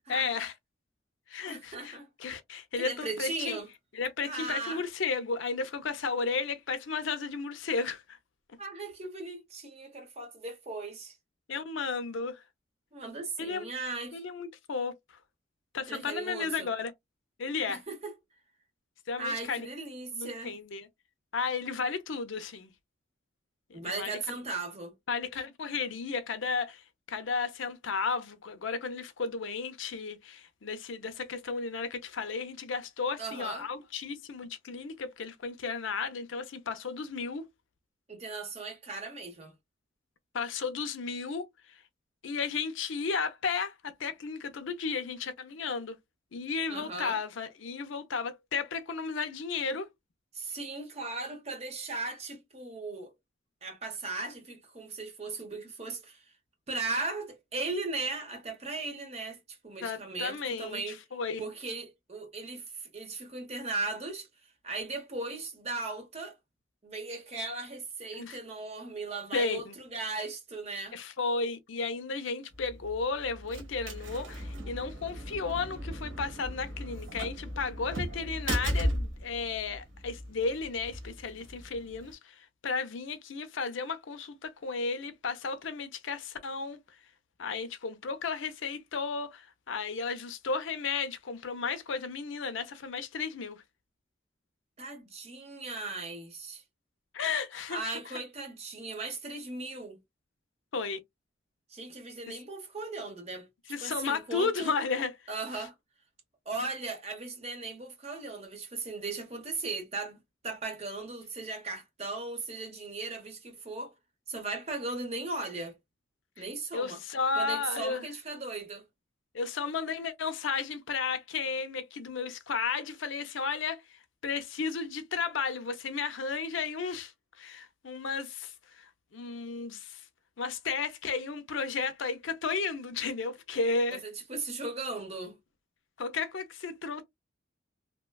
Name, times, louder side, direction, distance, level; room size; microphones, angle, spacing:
voice 1, 0.1-0.5 1.3-3.6 3.9-8.2 11.5-12.4 13.4-13.7 14.1-14.9 15.7-16.9 17.4-17.8 19.1-19.7 20.1-20.9 21.3-22.7 23.7-24.2 25.1-26.8 27.1-37.4 40.3-41.5 42.2-46.0 46.3-49.9 59.8-61.4 68.1-68.4 69.3-69.7 70.9-86.8 87.4-93.6 97.1-97.9 100.7-101.0 103.7-105.1 105.5-105.6 116.7-118.0 119.3-127.1 127.4-128.5 129.1-130.0 130.4-134.0 136.0-137.0, left 4 dB, 80° left, 0.5 m, -33 dB
voice 2, 1.5-2.1 2.8-3.7 4.2-4.8 8.6-11.2 12.9-14.2 15.9-16.7 17.7-18.1 19.2-20.6 23.7-24.9 33.2-33.7 38.1-39.5 46.7-47.2 50.3-53.1 53.6-56.2 56.7-61.0 61.4-64.3 64.6-66.4 66.8-71.0 94.8-96.6 97.7-100.0 101.7-103.5 103.8-104.7 105.3-105.7 106.5-110.2 110.4-113.9 114.3-115.8 116.4-117.0 117.4-118.9 133.9-135.4, right 3 dB, 35° right, 0.9 m, -37 dB
sound 1, 72.5-82.1, equal, 90° right, 1.3 m, -37 dB
2.8 x 2.2 x 2.2 m
head